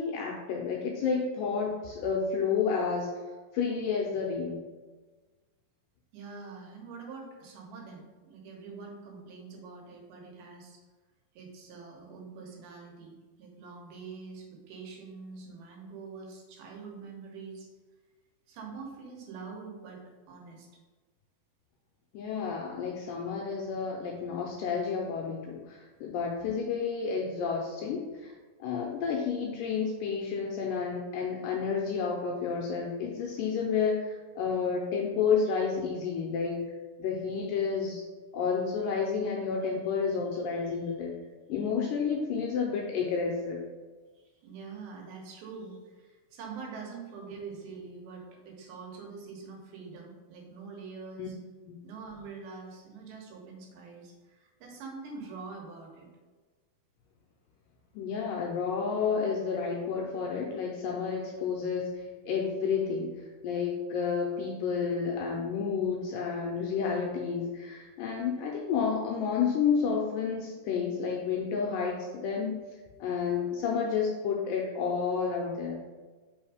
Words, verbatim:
active. Like it's like thoughts uh, flow as freely as the rain. Yeah, and what about summer then? Like everyone complains about it, but it has its uh, own personality. Like long days, vacations, mangoes, childhood memories. Summer feels loud but honest. Yeah, like summer is a like nostalgia for me too, but physically exhausting. Uh, the heat drains patience and un- and energy out of yourself. It's a season where uh, tempers rise easily. Like the heat is also rising and your temper is also rising with it. Emotionally, it feels a bit aggressive. Yeah, that's true. Summer doesn't forgive easily, but it's also the season of freedom. Like no layers, no umbrellas, you know, just open skies. There's something raw about it. Yeah, raw is the right word for it. Like summer exposes everything, like uh, people and moods and realities. And I think mo a monsoon softens things, like winter hides them, and summer just put it all out there.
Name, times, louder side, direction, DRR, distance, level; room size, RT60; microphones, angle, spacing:
voice 1, 0.0-3.1 3.5-4.6 22.1-28.3 28.6-36.6 37.0-38.0 38.3-41.1 41.5-43.6 51.2-51.3 51.7-51.9 58.0-63.1 63.4-72.6 73.0-75.8, left 6 dB, 90° left, -1 dB, 2.0 m, -30 dB
voice 2, 6.1-10.8 11.3-17.7 18.5-20.0 20.3-20.7 26.4-26.5 34.6-34.8 44.4-51.4 51.8-56.1, right 4 dB, 75° right, 0 dB, 2.9 m, -45 dB
5.6 x 3.5 x 4.8 m, 1.3 s
omnidirectional pair, 4.5 m